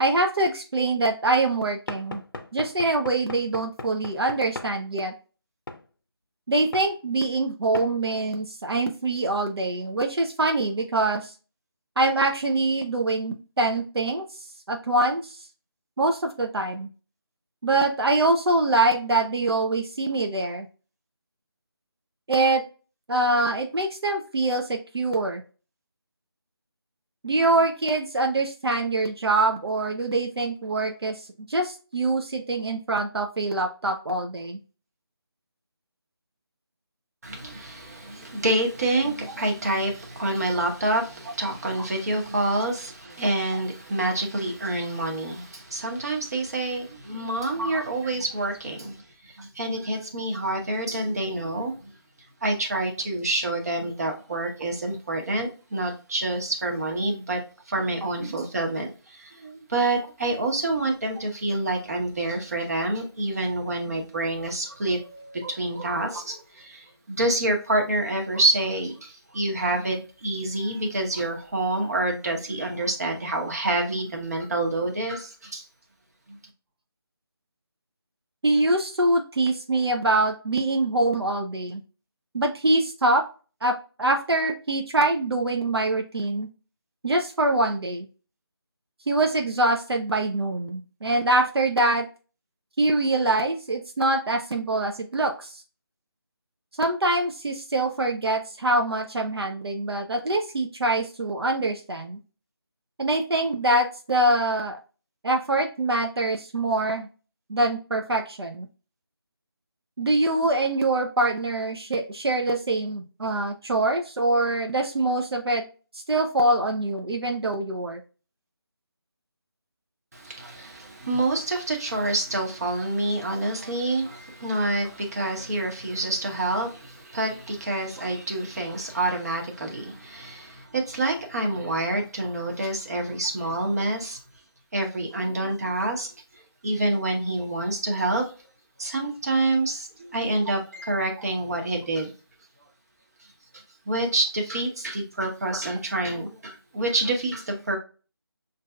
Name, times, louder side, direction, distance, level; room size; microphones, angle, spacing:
voice 1, 0.0-2.2 2.5-5.1 6.5-11.3 12.0-14.3 14.7-15.4 16.0-16.9 17.6-20.7 22.3-22.6 23.1-25.4 27.2-34.6 47.6-47.8 78.4-81.8 82.3-83.2 83.6-86.5 87.0-88.1 89.1-92.1 92.8-95.6 96.8-102.2 103.0-104.8 105.2-107.1 107.5-108.7 110.0-115.7 116.1-118.0, right 2 dB, 75° right, 0.6 m, -24 dB
Knock / Wood, 1.9-4.8 5.7-5.9 6.7-6.9 7.7-7.9, left 2 dB, 55° left, 0.6 m, -37 dB
voice 2, 37.2-51.9 52.4-57.4 57.7-75.6 76.3-76.4 120.1-134.2 134.7-136.1 136.3-138.5 138.8-142.1 143.9-147.8, right 2 dB, 40° right, 0.9 m, -27 dB
5.1 x 2.7 x 2.2 m
figure-of-eight pair, 170°, 13 cm